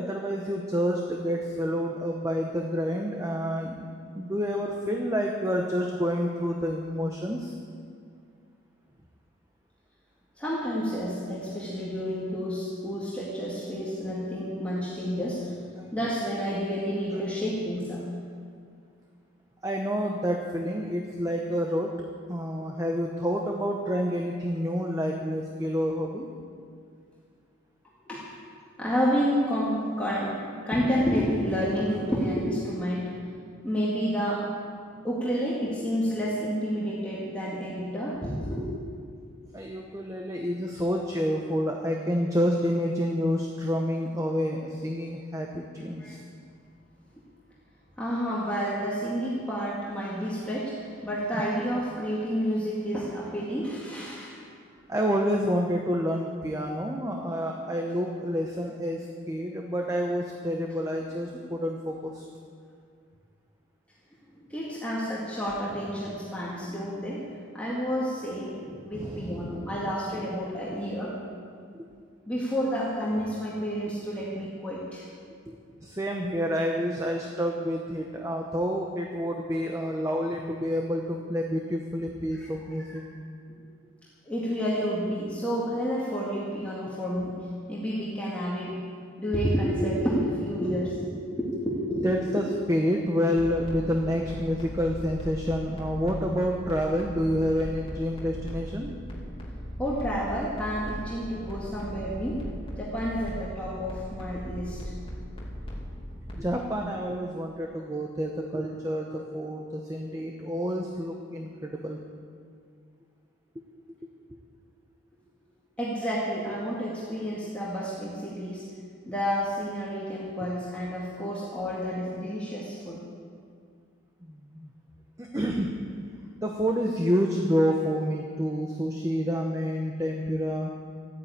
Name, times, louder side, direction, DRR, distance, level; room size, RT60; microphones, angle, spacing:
voice 1, 0.0-3.8 4.1-7.5 17.1-17.2 19.6-21.9 22.3-26.3 39.5-46.2 54.9-62.2 68.9-69.7 71.7-71.9 75.5-83.0 92.0-92.4 92.7-99.0 106.4-112.0 124.2-124.7 125.2-125.7 126.4-130.7, equal, 15° right, 1 dB, 0.9 m, -28 dB
voice 2, 10.4-15.5 15.9-18.0 28.1-28.2 28.8-33.1 33.6-34.4 35.0-38.7 46.0-46.1 48.0-54.4 64.5-67.2 67.5-71.1 72.3-75.1 82.3-82.5 82.9-83.0 84.3-87.4 87.7-88.8 89.2-92.1 99.8-102.4 102.8-104.8 115.8-118.6 119.1-123.0, equal, 5° left, -7 dB, 2.0 m, -30 dB
sound 1, 93.3-106.4, equal, 25° left, 2.5 m, -38 dB
14.0 x 9.6 x 8.8 m, 2.2 s
head